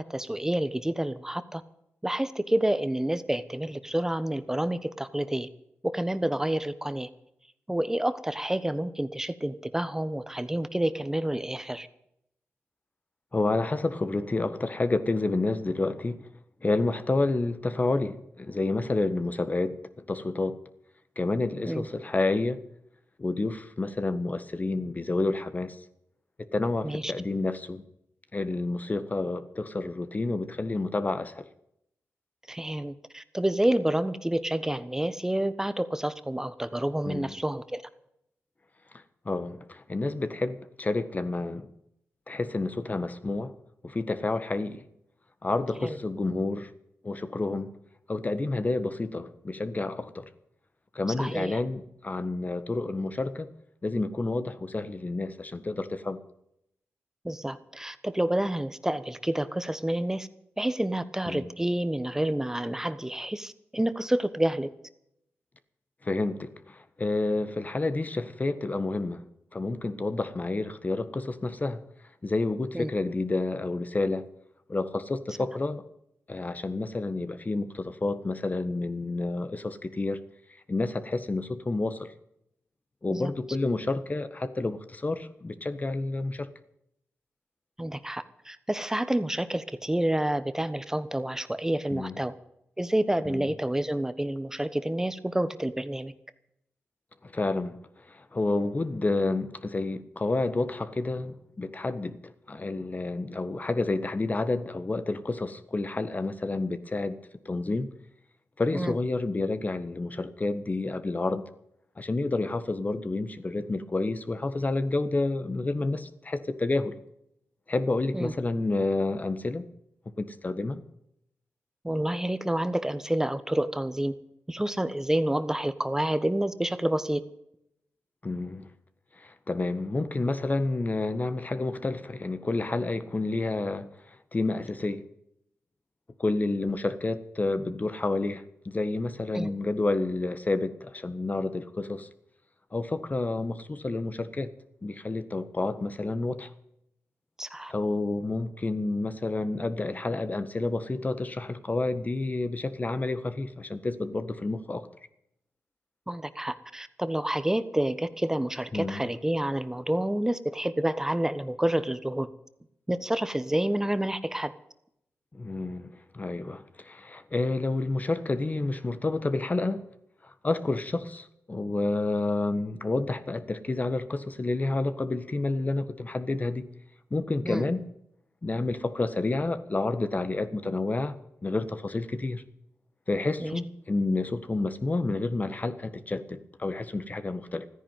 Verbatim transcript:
التسويقية الجديدة للمحطة لاحظت كده إن الناس بقت تمل بسرعة من البرامج التقليدية وكمان بتغير القناة. هو إيه أكتر حاجة ممكن تشد انتباههم وتخليهم كده يكملوا للآخر؟ هو على حسب خبرتي أكتر حاجة بتجذب الناس دلوقتي هي المحتوى التفاعلي، زي مثلا المسابقات، التصويتات، كمان مم. القصص الحقيقية، وضيوف مثلا مؤثرين بيزودوا الحماس. التنوع في ماشي. التقديم نفسه، الموسيقى بتكسر الروتين وبتخلي المتابعة أسهل. فهمت. طب إزاي البرامج دي بتشجع الناس يبعتوا قصصهم أو تجاربهم من مم. نفسهم كده؟ اه، الناس بتحب تشارك لما تحس إن صوتها مسموع وفي تفاعل حقيقي. عرض حلو. قصص الجمهور وشكرهم أو تقديم هدايا بسيطة بيشجع أكتر. وكمان صحيح. الإعلان عن طرق المشاركة لازم يكون واضح وسهل للناس عشان تقدر تفهمه. بالضبط. طب لو بدأنا نستقبل كده قصص من الناس، بحيث إنها بتعرض مم. إيه من غير ما ما حد يحس إن قصته اتجاهلت. فهمتك. آه، في الحالة دي الشفافية بتبقى مهمة، فممكن توضح معايير اختيار القصص نفسها، زي وجود إمم. فكرة جديدة أو رسالة. ولو خصصت صح. فقرة آه، عشان مثلا يبقى فيه مقتطفات مثلا من آه، قصص كتير، الناس هتحس إن صوتهم واصل. وبرضه بالضبط. كل مشاركة حتى لو باختصار بتشجع المشاركة. عندك حق. بس ساعات المشاركة الكتيرة بتعمل فوضى وعشوائية في مم. المحتوى. إزاي بقى بنلاقي مم. توازن ما بين مشاركة الناس وجودة البرنامج؟ فعلا، هو وجود آه، زي قواعد واضحة كده بتحدد ال- أو حاجة زي تحديد عدد أو وقت القصص كل حلقة مثلا بتساعد في التنظيم. فريق إمم. صغير بيراجع المشاركات دي قبل العرض عشان يقدر يحافظ برضه ويمشي بالريتم الكويس ويحافظ على الجودة من غير ما الناس تحس بتجاهل. تحب أقولك إمم. مثلا آه، أمثلة ممكن تستخدمها؟ والله يا ريت لو عندك أمثلة أو طرق تنظيم، خصوصًا إزاي نوضح القواعد للناس بشكل بسيط. مم. تمام، ممكن مثلا نعمل حاجة مختلفة، يعني كل حلقة يكون ليها تيمة أساسية وكل المشاركات بتدور حواليها، زي إمم. مثلا جدول ثابت عشان نعرض القصص، أو فقرة مخصوصة للمشاركات بيخلي التوقعات مثلا واضحة. صح. أو ممكن مثلا أبدأ الحلقة بأمثلة بسيطة تشرح القواعد دي بشكل عملي وخفيف عشان تثبت برضه في المخ أكتر. عندك حق. طب لو حاجات جات كده مشاركات مم. خارجية عن الموضوع وناس بتحب بقى تعلق لمجرد الظهور، نتصرف ازاي من غير ما نحرج حد؟ مم. أيوه. آه، لو المشاركة دي مش مرتبطة بالحلقة، أشكر الشخص و- وأوضح بقى التركيز على القصص اللي ليها علاقة بالتيمة اللي أنا كنت محددها دي. ممكن مم. كمان نعمل فقرة سريعة لعرض تعليقات متنوعة من غير تفاصيل كتير، فيحسوا ماشي. إن صوتهم مسموع من غير ما الحلقة تتشتت أو يحسوا إن في حاجة مختلفة.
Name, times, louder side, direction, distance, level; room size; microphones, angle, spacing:
voice 1, 0.0-1.6 2.0-5.5 5.8-7.1 7.7-11.9 21.7-21.9 26.8-27.1 32.5-37.8 45.8-46.0 51.2-51.6 57.2-60.3 60.6-64.7 72.7-72.9 83.1-83.3 87.8-92.3 92.8-96.1 108.7-109.0 118.1-118.3 121.8-124.1 124.5-127.2 139.3-139.5 147.4-147.7 156.1-162.3 162.9-164.5 177.4-177.6 183.4-183.6, right 1 dB, 10° right, 1.3 m, -29 dB
voice 2, 13.3-16.3 16.6-19.8 20.1-20.6 21.2-22.6 23.2-25.8 26.5-27.8 28.3-31.5 37.0-37.3 39.2-41.7 42.3-43.5 43.8-44.8 45.4-46.7 47.0-47.7 48.1-50.3 50.9-53.5 53.8-56.2 61.3-61.5 66.0-69.2 69.5-71.8 72.2-74.2 74.7-75.8 76.3-80.2 80.7-82.1 83.0-86.5 91.9-92.1 93.3-93.4 97.2-97.8 98.1-107.2 107.4-107.9 108.6-111.4 112.0-116.9 117.7-119.6 120.2-120.8 128.2-128.7 129.2-133.9 134.3-135.1 136.2-142.1 142.7-144.5 144.8-146.5 147.7-154.9 158.7-159.1 165.3-169.9 170.2-176.7 177.1-177.8 178.4-181.1 181.4-182.4 183.1-187.6, left 2 dB, 35° left, 1.5 m, -29 dB
14.0 x 10.0 x 9.1 m
cardioid pair, 65°, 5 cm